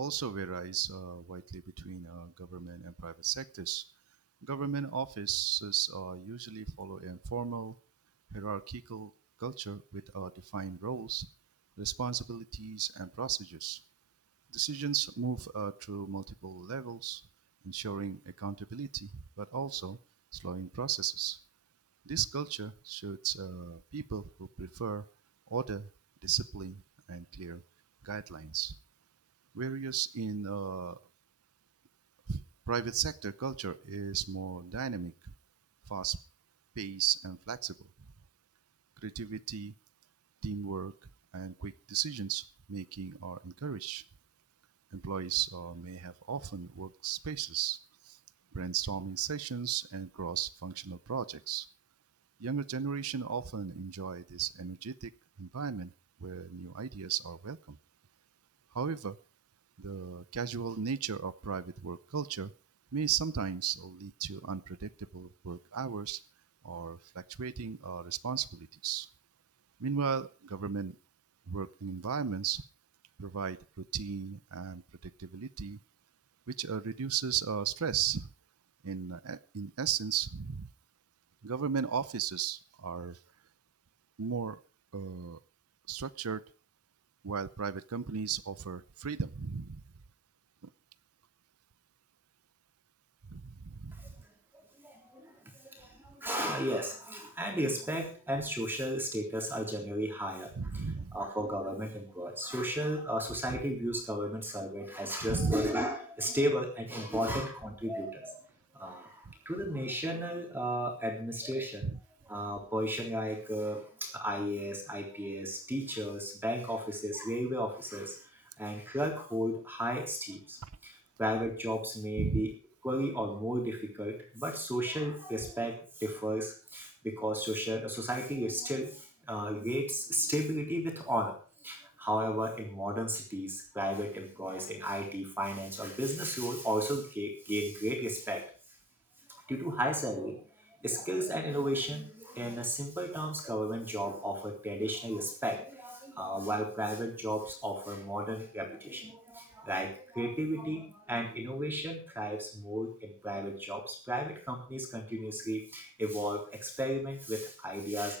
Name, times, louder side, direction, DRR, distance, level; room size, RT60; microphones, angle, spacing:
voice 1, 0.0-3.8 4.4-7.7 8.3-9.1 9.4-11.3 11.8-13.8 14.5-17.2 17.6-20.0 20.3-21.4 22.1-25.0 25.5-25.9 26.2-26.8 27.1-27.6 28.0-28.7 29.5-31.0 32.3-35.3 35.9-36.2 36.8-37.9 39.0-39.7 40.4-40.9 41.3-44.0 44.9-47.8 48.1-48.2 48.5-51.7 52.4-55.1 55.4-55.9 56.2-57.8 58.7-59.2 59.8-62.5 62.9-66.2 66.6-69.1 69.8-71.0 71.5-72.6 73.2-75.8 76.5-78.3 78.8-80.7 81.4-83.2 84.2-84.6 84.9-85.4 85.9-86.4 87.2-89.8 90.6-90.7 93.3-94.1 100.6-101.2 105.3-105.5 107.3-107.4 111.8-112.0 122.2-122.4, right 7 dB, 80° right, 17 dB, 0.7 m, -36 dB
voice 2, 94.5-100.5 101.1-108.4 108.7-111.9 112.3-118.2 118.6-122.5 122.8-138.5 139.5-140.4 140.8-158.2, equal, 10° right, 1 dB, 3.7 m, -34 dB
16.5 x 11.5 x 5.0 m, 0.37 s
head